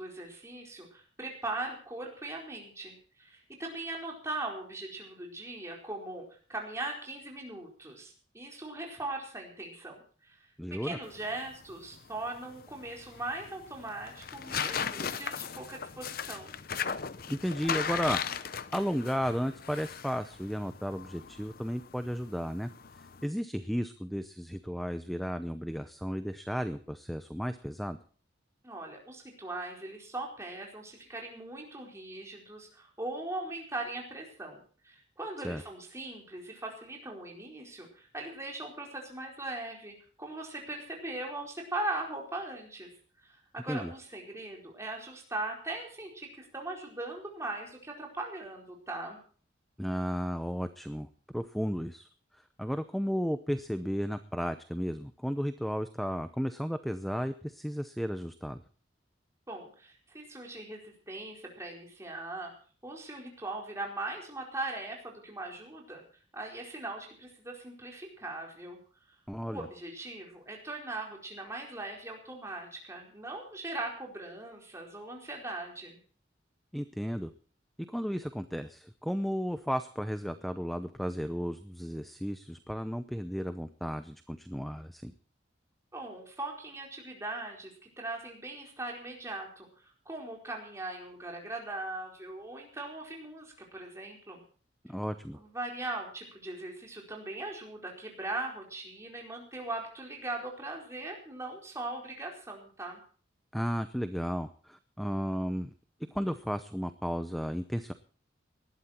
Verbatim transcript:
O exercício prepara o corpo e a mente. E também anotar o objetivo do dia, como caminhar quinze minutos. Isso reforça a intenção. Jura? Pequenos gestos tornam o começo mais automático, mesmo nos dias de pouca disposição. Entendi. Agora, alongar antes parece fácil e anotar o objetivo também pode ajudar, né? Existe risco desses rituais virarem obrigação e deixarem o processo mais pesado? Olha, os rituais eles só pesam se ficarem muito rígidos ou aumentarem a pressão. Quando eles Certo. são simples e facilitam o início, eles deixam o processo mais leve, como você percebeu ao separar a roupa antes. Agora, Entendi. o segredo é ajustar até sentir que estão ajudando mais do que atrapalhando, tá? Ah, ótimo. Profundo isso. Agora, como perceber na prática mesmo, quando o ritual está começando a pesar e precisa ser ajustado? Bom, se surge resistência para iniciar, ou se o ritual virar mais uma tarefa do que uma ajuda, aí é sinal de que precisa simplificar, viu? O Olha, objetivo é tornar a rotina mais leve e automática, não gerar cobranças ou ansiedade. entendo. E quando isso acontece, como eu faço para resgatar o lado prazeroso dos exercícios para não perder a vontade de continuar assim? Bom, foque em atividades que trazem bem-estar imediato, como caminhar em um lugar agradável, ou então ouvir música, por exemplo. Ótimo. Variar o tipo de exercício também ajuda a quebrar a rotina e manter o hábito ligado ao prazer, não só à obrigação, tá? Ah, que legal. Ahn, e quando eu faço uma pausa intencional?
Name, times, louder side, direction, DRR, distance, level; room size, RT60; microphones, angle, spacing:
voice 1, 0.0-6.2 6.5-10.5 10.8-16.5 28.6-42.9 43.2-49.2 59.5-62.5 62.8-66.0 66.3-68.8 69.1-69.2 69.5-76.0 85.9-94.4 95.3-103.0, right 2 dB, 15° right, 0 dB, 4.6 m, -40 dB
voice 2, 10.6-11.0 17.3-18.5 18.7-28.0 35.4-35.6 43.7-43.9 49.8-52.1 52.3-58.6 69.3-69.7 76.7-77.3 77.9-85.1 94.8-95.4 103.5-105.7 106.1-107.9, equal, ahead, 10 dB, 0.7 m, -34 dB
sound 1, 11.0-23.3, left 7 dB, 50° left, 0.8 m, -38 dB
19.0 x 12.0 x 4.4 m, 0.43 s
head